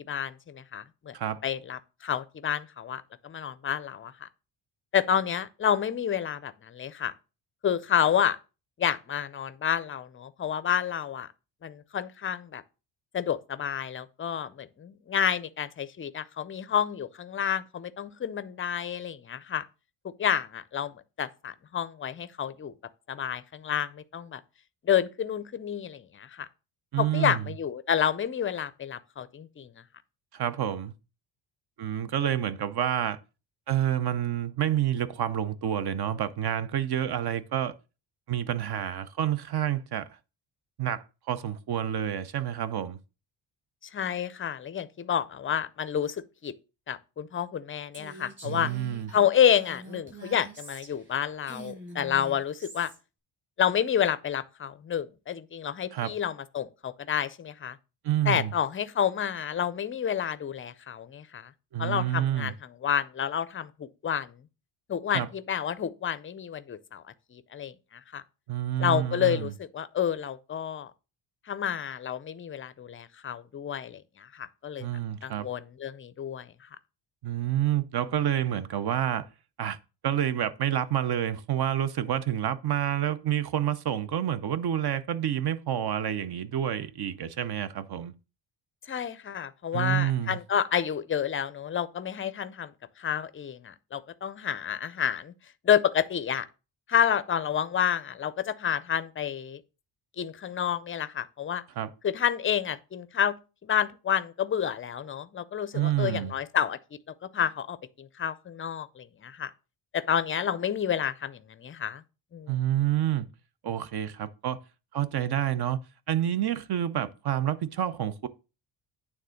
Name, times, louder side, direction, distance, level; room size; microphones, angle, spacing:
voice 1, 0.0-1.1 1.4-4.3 4.9-7.1 7.6-8.4 8.8-11.3 11.6-12.6 13.1-19.6 20.2-20.9 21.2-22.7 23.1-24.4 24.8-26.5 27.0-29.7 43.9-46.5 46.9-48.7 49.1-52.9 53.6-57.8 58.3-61.5 61.8-64.4 64.9-67.0 67.3-67.7 68.1-68.2 68.8-70.9 71.5-74.9 75.2-76.5 88.9-92.7 93.0-95.3 95.6-96.5 96.9-99.6 100.2-101.6 102.0-103.4 103.6-106.8 107.3-109.5 109.9-112.0 112.3-112.5, left 8 dB, 30° left, 0.4 m, -29 dB
voice 2, 26.9-27.4 30.3-30.9 31.8-33.2 33.7-37.7 38.3-40.1 40.8-43.0 48.4-49.1 55.9-56.1 58.0-58.5 61.7-62.5 65.1-65.3 68.5-69.5 74.8-75.5 77.2-79.3 79.6-79.8 80.0-88.1 89.7-90.4 101.8-101.9 105.7-106.3 112.5-113.3 113.6-114.6 114.9-115.8 116.1-118.3, right 11 dB, 55° right, 0.7 m, -28 dB
Female speech woman speaking, 47.9-51.1 51.4-53.0, right 2 dB, 25° right, 3.8 m, -45 dB
9.2 x 3.6 x 6.3 m
cardioid pair, 155°, 48 cm